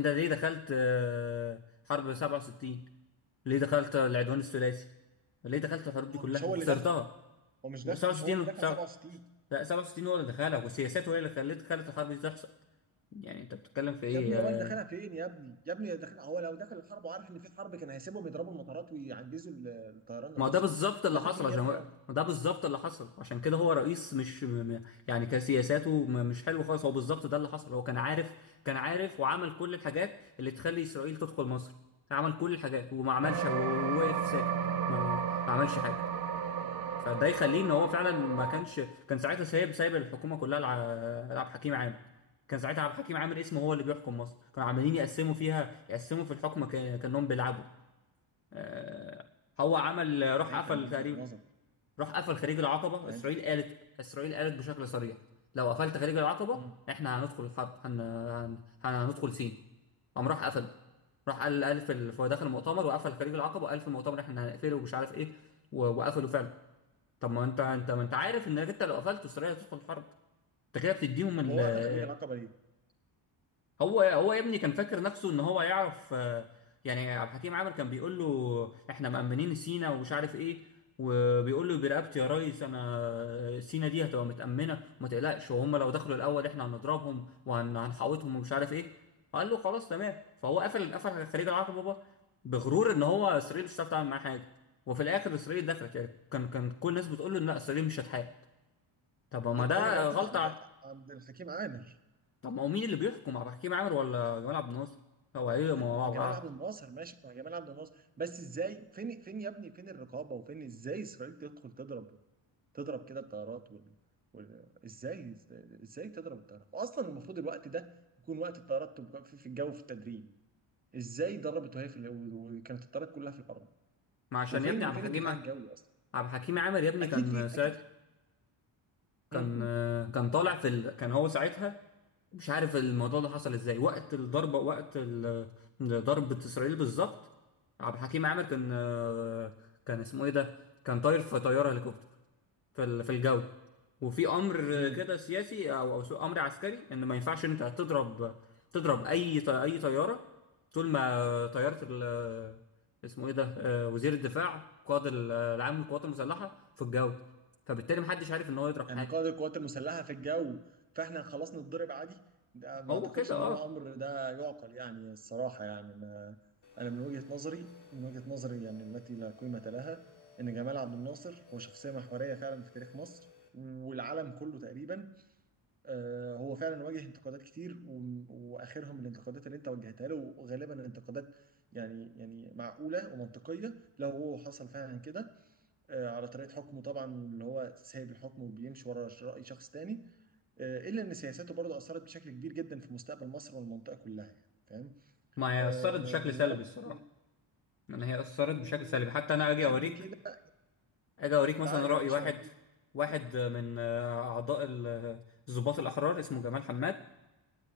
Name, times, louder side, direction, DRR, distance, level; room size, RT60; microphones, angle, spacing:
voice 1, 0.0-1.6 1.9-2.8 3.5-4.8 5.4-7.0 7.8-8.8 9.5-12.5 13.1-14.7 20.4-21.8 22.1-31.7 32.1-34.5 34.9-36.0 37.0-42.0 42.5-47.7 48.5-49.3 49.6-51.2 52.0-53.7 54.0-55.2 55.5-59.6 60.2-60.7 61.3-65.4 65.7-66.5 67.2-70.1 70.7-72.0 73.8-76.5 76.8-80.6 81.0-88.9 89.3-92.0 92.4-94.4 94.9-98.3 99.3-100.5 102.4-104.9 105.3-106.4 124.3-125.4 126.1-127.8 129.3-131.8 132.3-135.5 135.8-137.2 137.8-139.5 139.9-140.5 140.8-142.0 142.8-143.5 144.0-148.4 148.7-150.2 150.7-152.6 153.0-157.2 157.7-159.1 162.9-163.6 195.4-196.9 197.9-199.9 201.2-202.4 202.9-205.2 205.5-207.0, left 7 dB, 30° left, 9 dB, 0.4 m, -32 dB
voice 2, 6.1-6.8 7.6-9.3 14.1-20.5 21.1-21.9 50.5-51.4 53.1-53.2 56.5-56.7 71.4-72.5 99.6-100.5 100.8-102.0 105.7-107.9 108.2-112.2 112.7-113.9 114.3-118.0 118.3-120.3 120.9-123.7 124.5-125.8 127.0-127.7 129.3-129.5 144.7-145.0 158.9-160.6 160.9-162.2 162.5-166.4 166.8-170.0 170.4-173.2 173.5-175.1 175.8-181.3 181.7-185.3 185.9-190.1 190.6-194.4 194.7-194.9 195.6-196.6 196.9-197.0 198.4-199.0 199.6-200.4 201.6-202.3, right 4 dB, 20° right, 10 dB, 0.5 m, -40 dB
sound 1, 33.2-38.6, right 8 dB, 50° right, 0.9 m, -33 dB
sound 2, 166.6-173.5, left 6 dB, 55° left, 2.0 m, -58 dB
10.0 x 8.9 x 8.3 m, 1.1 s
cardioid pair, 135°, 49 cm